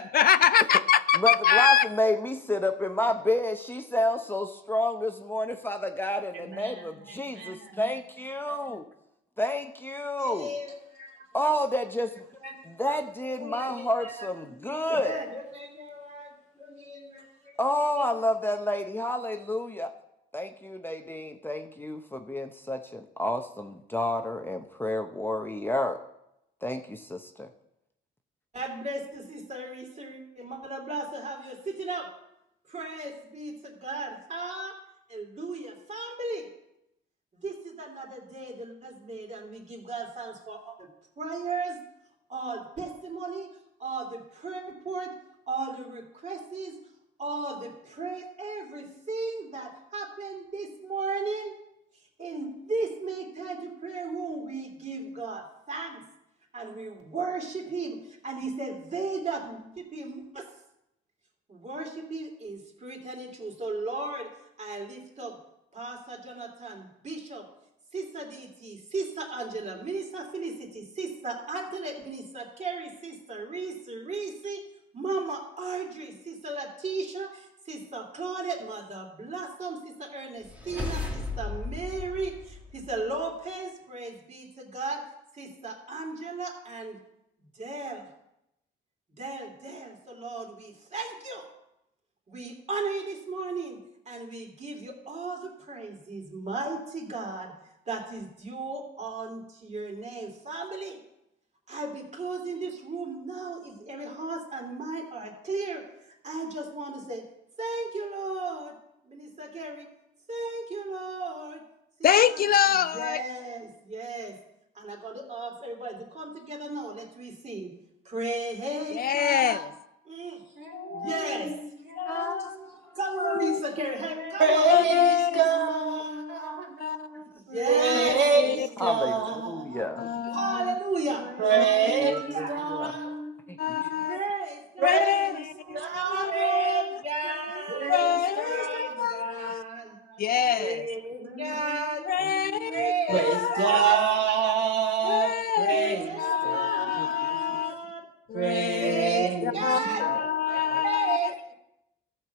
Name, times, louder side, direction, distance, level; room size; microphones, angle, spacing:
voice 1, 0.0-1.9 112.0-113.2 118.9-119.6 120.7-121.4 122.0-122.5 123.2-123.6 124.7-125.4 126.8-127.0 127.9-128.7 130.0-130.6 131.5-131.7 132.0-132.1 133.6-134.1 134.8-135.5 135.9-136.9 137.9-139.6 140.2-140.8 142.1-143.9 145.0-147.8 148.3-151.3, left 9 dB, 50° left, 0.4 m, -25 dB
voice 2, 1.2-8.8 9.4-10.5 11.3-12.2 12.8-15.2 17.6-19.9 20.3-26.0 26.6-27.5 122.1-122.4 126.4-126.6 126.9-127.2 128.8-129.2 129.5-130.0 132.0-132.9 147.0-147.1, left 1 dB, 10° left, 0.7 m, -30 dB
voice 3, 6.3-8.0 120.5-123.0 124.0-129.8 131.0-133.6 134.8-136.2 137.2-138.3 141.2-143.3 145.7-147.3 148.6-148.8 149.5-150.8, right 2 dB, 80° right, 3.0 m, -42 dB
voice 4, 10.2-11.2 12.4-12.6 12.8-14.3 14.9-18.1 28.5-32.1 32.7-34.7 35.1-36.5 37.3-40.9 41.2-41.8 42.3-43.5 43.8-45.1 45.5-46.8 47.2-51.6 52.2-56.0 56.5-60.5 61.5-64.3 64.6-65.4 65.7-67.4 67.9-74.6 74.9-85.0 85.3-87.0 87.5-88.0 89.2-91.4 92.3-93.8 94.1-97.5 97.9-101.0 101.7-105.8 106.2-107.2 107.6-108.7 109.0-109.9 110.3-111.6 112.3-112.4 112.8-114.4 114.7-117.7 118.0-119.7 120.1-120.5 120.9-121.5 122.9-124.8 127.3-128.2 130.3-132.5 134.1-135.4 136.2-138.0 138.4-140.2 140.5-142.0 142.7-144.0 145.7-148.0 148.8-150.1 150.4-151.5, right 3 dB, 35° right, 2.7 m, -35 dB
sound 1, 80.4-83.2, left 3 dB, 5° right, 2.1 m, -36 dB
voice 5, 124.4-126.9 127.6-129.8 131.4-132.2 132.5-133.1 134.8-135.1 135.7-136.6 137.7-139.2 140.4-140.6 143.1-145.3 145.6-146.1 146.4-146.9 148.3-149.6 150.1-150.2 150.5-150.8, right 6 dB, 65° right, 1.4 m, -26 dB
13.5 x 4.6 x 6.9 m
cardioid pair, 90°, 20 cm